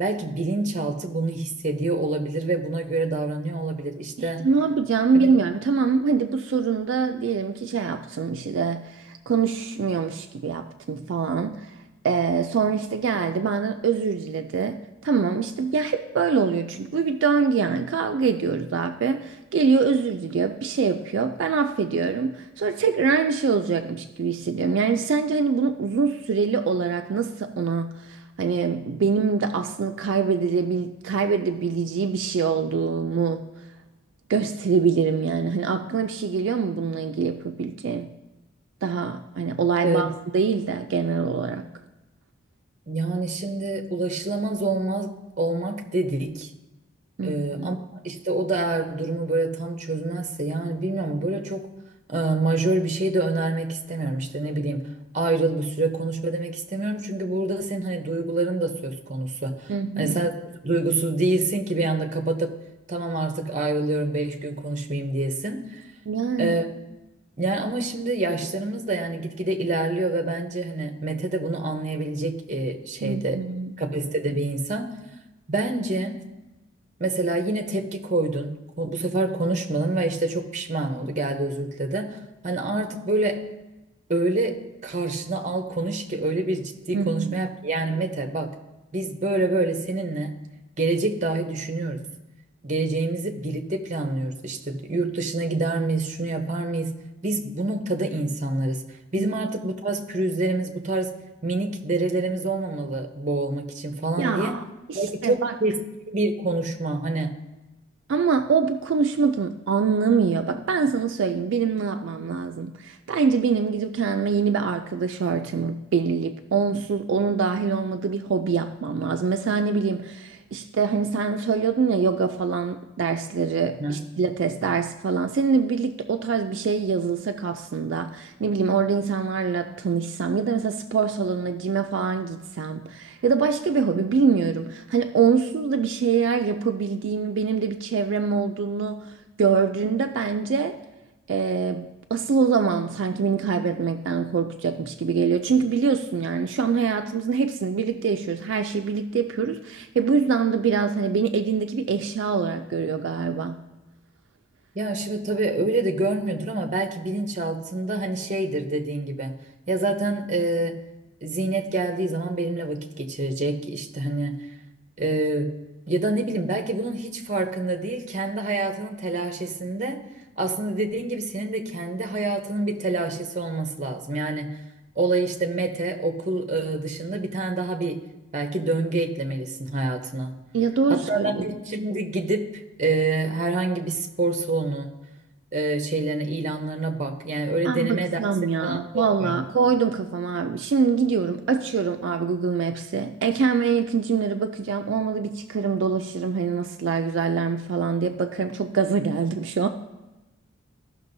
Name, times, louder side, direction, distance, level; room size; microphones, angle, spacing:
voice 1, 0.0-4.5 5.1-5.4 39.8-40.1 42.9-46.5 47.2-51.7 52.1-60.3 60.6-62.6 62.9-65.9 66.4-66.7 67.4-73.4 73.8-75.0 75.5-76.2 77.0-83.5 84.1-88.5 88.9-90.4 90.8-92.0 92.6-97.0 97.2-98.8 99.1-104.6 104.9-107.4 123.8-124.0 154.7-159.3 159.7-160.8 161.2-164.4 165.0-165.5 165.9-170.1 170.4-174.5 175.0-178.0 178.3-180.4 180.9-184.9 185.5-188.2 188.6-189.4, right 2 dB, 35° right, 0.7 m, -26 dB
voice 2, 4.2-11.7 12.0-33.4 34.3-38.1 38.8-41.7 47.2-47.7 59.7-60.2 66.1-66.6 73.0-73.7 86.9-87.5 99.2-99.3 104.2-104.6 104.9-105.5 108.1-140.8 141.3-153.6 180.5-181.5 187.6-199.7, right 5 dB, 65° right, 0.3 m, -24 dB
15.0 x 5.9 x 2.7 m
head